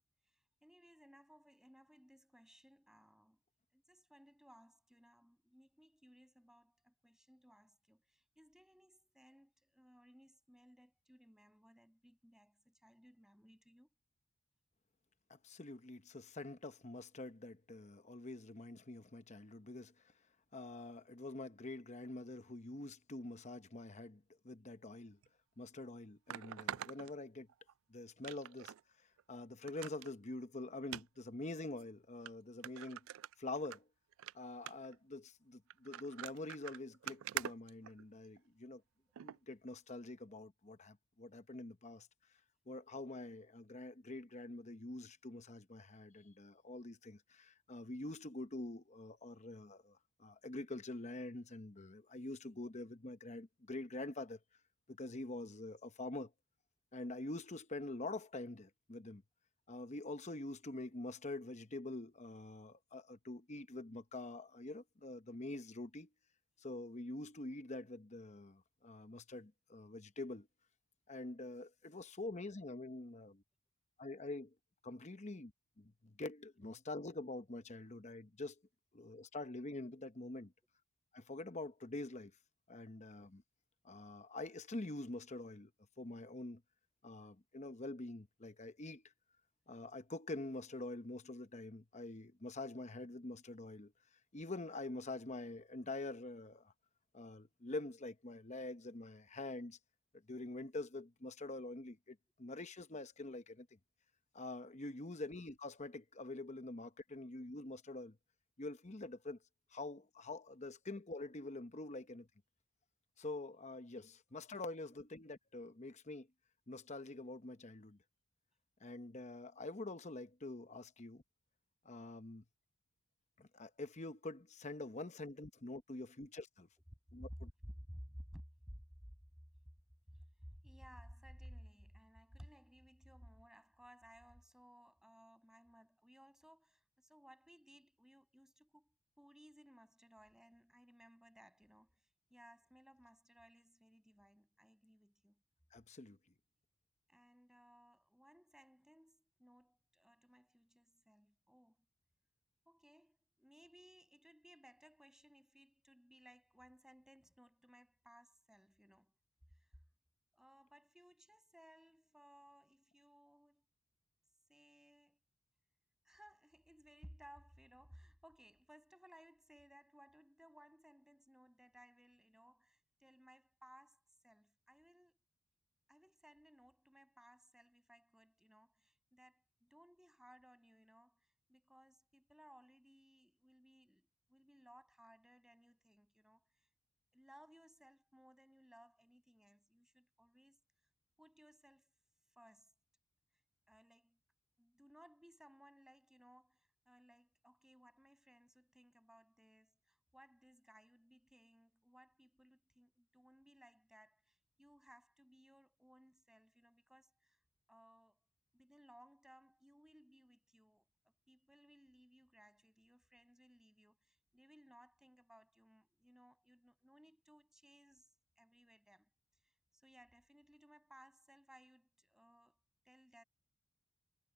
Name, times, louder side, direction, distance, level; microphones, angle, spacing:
voice 1, 0.2-3.4 3.7-13.9 34.9-35.0 40.3-40.4 104.9-105.2 126.0-126.1 127.1-129.1 130.1-145.4 147.1-151.9 152.7-159.2 159.5-159.7 160.3-163.6 164.5-165.2 166.1-175.2 175.9-186.7 187.1-190.6 191.2-191.9 192.3-192.7 193.7-194.2 194.6-207.4 207.7-208.3 208.5-219.1 219.4-223.2, equal, ahead, 7.0 m, -61 dB
voice 2, 15.3-19.9 20.5-25.2 25.6-27.5 27.9-33.1 33.4-33.9 34.3-38.8 39.2-42.1 42.7-54.4 54.9-56.3 56.9-59.2 59.7-66.1 66.6-70.5 71.1-73.4 74.0-74.5 74.8-78.6 78.9-80.5 81.1-82.3 82.7-83.4 83.8-85.7 86.0-86.6 87.0-89.0 89.7-93.9 94.3-96.7 97.1-99.8 100.3-103.8 104.3-108.2 108.6-109.4 109.7-112.3 113.2-116.3 116.7-118.0 118.8-121.2 121.8-122.4 123.4-126.7 127.1-127.5 145.7-146.2, left 2 dB, 30° left, 0.8 m, -46 dB
putting in batteries, 25.2-25.3 26.3-27.7 28.2-28.8 29.2-29.3 29.7-30.1 30.8-31.0 31.8-31.9 32.3-32.4 32.6-33.8 34.1-34.3 34.7-35.0 35.7-38.4 39.2-39.4 39.9-40.0, right 11 dB, 65° right, 0.3 m, -45 dB
head